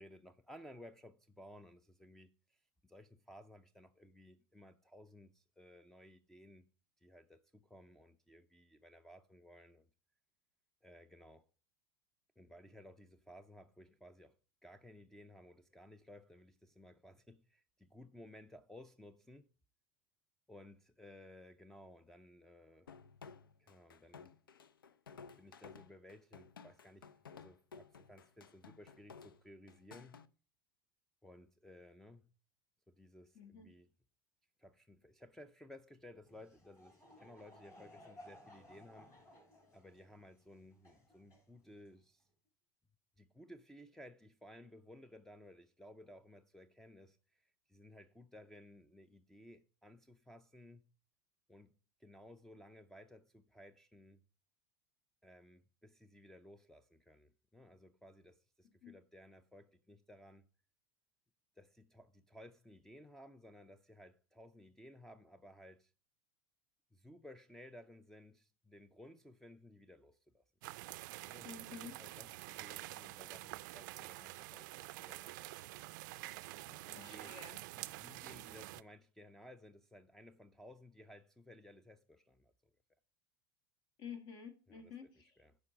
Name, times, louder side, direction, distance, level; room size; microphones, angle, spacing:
voice 1, 0.0-6.7 7.0-9.9 10.8-11.5 12.4-14.4 14.6-19.5 20.5-22.9 23.6-24.3 25.2-30.2 31.2-32.3 32.9-33.9 34.6-39.3 39.7-42.3 43.2-50.8 51.5-54.2 55.2-60.5 61.6-65.9 66.9-70.4 71.3-75.5 75.7-75.9 76.7-77.4 77.8-82.5 84.7-84.9 85.4-85.6, left 1 dB, 5° left, 0.5 m, -58 dB
sound 1, 22.9-30.3, left 5 dB, 80° left, 0.5 m, -55 dB
voice 2, 33.3-33.7 58.8-58.9 71.4-72.0 76.9-77.6 84.0-85.4, left 6 dB, 50° left, 1.5 m, -50 dB
Laughter / Crowd, 36.2-42.0, left 1 dB, 25° left, 3.7 m, -60 dB
sound 2, 70.6-78.8, right 19 dB, 60° right, 0.4 m, -48 dB
9.5 x 5.3 x 4.9 m
figure-of-eight pair, 80°, 12 cm